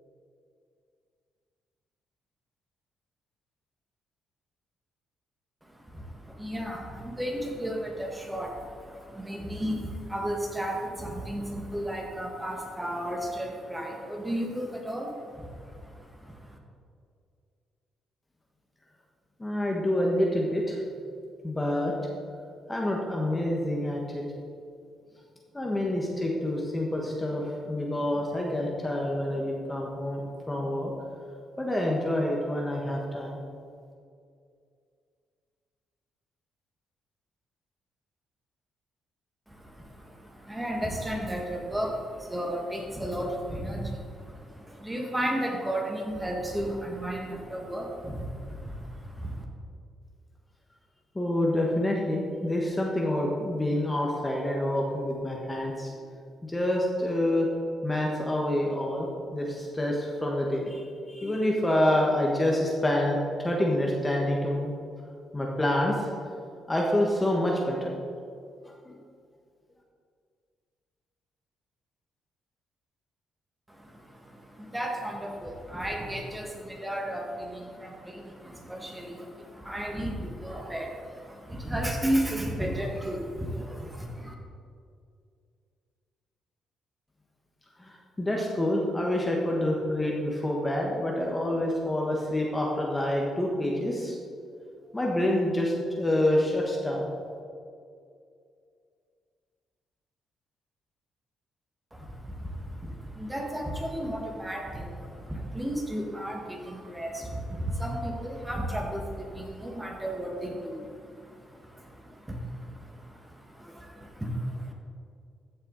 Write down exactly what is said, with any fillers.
Yeah, I'm going to give it a shot. Maybe I will start with something simple like a pasta or stir fry. Or do you cook at all? I do a little bit, but I'm not amazing at it. I mainly stick to simple stuff because I get tired when I come home from work, but I enjoy it when I have time. I understand that your work so takes a lot of energy. Do you find that gardening helps you unwind after work? Oh, definitely. There's something about being outside and working with my hands. Just uh, melts away all the stress from the day. Even if uh, I just spend thirty minutes tending to my plants, I feel so much better. That's wonderful. I get just similar of feeling from reading, especially if I read before bed. It helps me sleep better too. That's cool. I wish I could uh, read before bed, but I always fall asleep after like two pages. My brain just uh, shuts down. That's actually not a bad thing. At least you are getting rest. Some people have trouble sleeping no matter what they do.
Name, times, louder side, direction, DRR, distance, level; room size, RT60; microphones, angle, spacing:
voice 1, 5.6-16.6 39.5-49.4 73.7-84.3 101.9-114.7, equal, 10° right, 0 dB, 1.9 m, -34 dB
voice 2, 19.4-20.8 21.4-21.9 22.7-24.2 25.5-30.9 31.6-33.4 51.1-55.9 56.4-57.5 57.8-64.7 65.3-66.1 66.7-67.9 68.6-68.9 87.8-94.2 94.9-97.1, left 1 dB, 15° left, -1 dB, 1.5 m, -27 dB
14.0 x 6.7 x 4.2 m, 2.3 s
cardioid pair, 90°, 0 cm